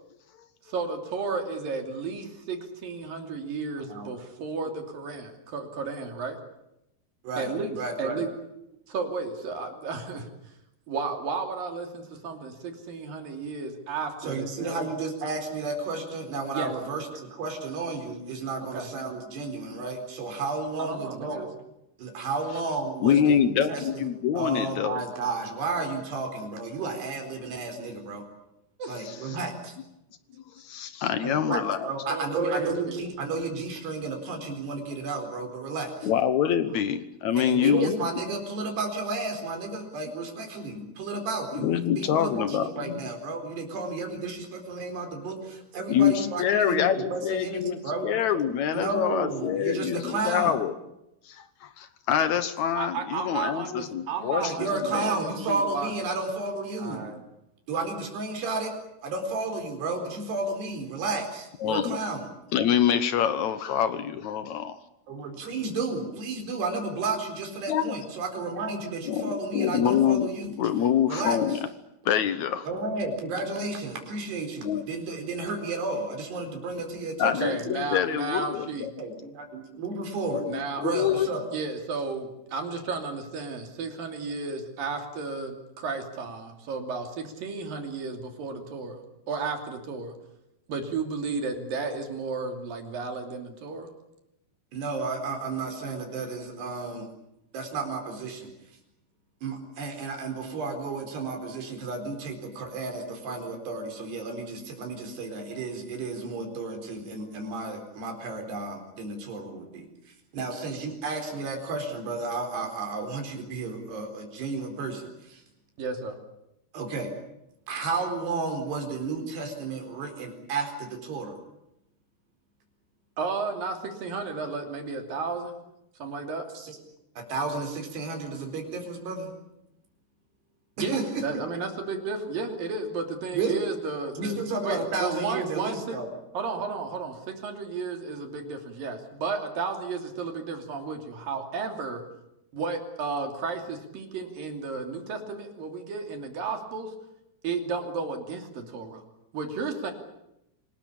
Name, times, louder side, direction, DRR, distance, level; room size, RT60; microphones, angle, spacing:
voice 1, 0.6-6.4 7.4-8.3 8.9-10.3 10.9-14.9 16.5-16.7 18.7-18.9 20.8-21.5 28.8-28.9 32.1-33.0 52.8-55.9 56.8-57.2 77.2-78.9 80.5-80.9 81.5-90.1 90.7-93.9 115.8-116.2 123.2-125.5 126.0-126.5 130.8-134.4 134.6-136.0 136.3-142.0 142.5-146.9 147.4-149.0 149.3-149.9, right 4 dB, 60° right, 4 dB, 4.4 m, -33 dB
voice 2, 3.8-4.1 7.2-8.2 14.2-21.5 22.0-24.1 24.3-28.2 28.9-29.8 31.2-36.1 36.7-36.8 37.3-48.2 48.5-50.6 54.4-57.1 57.7-58.7 59.0-62.3 65.1-71.6 72.6-77.4 79.0-80.4 80.8-81.4 94.7-97.1 97.5-98.5 99.4-115.4 116.7-117.1 117.7-121.3 126.5-126.8 127.2-129.3 130.8-131.2 133.3-133.7 134.2-136.1, right 3 dB, 75° right, 4 dB, 6.5 m, -32 dB
voice 3, 23.0-25.0 30.6-31.9 36.0-38.1 41.6-43.0 45.9-50.7 51.2-55.0 61.6-62.0 62.5-64.8 67.7-67.9 69.0-70.3 70.6-71.6 72.0-72.7 74.6-74.8 77.2-78.9 80.3-81.3, left 9 dB, 80° left, 11 dB, 1.6 m, -25 dB
27.0 x 19.5 x 8.7 m, 0.85 s
omnidirectional pair, 4.9 m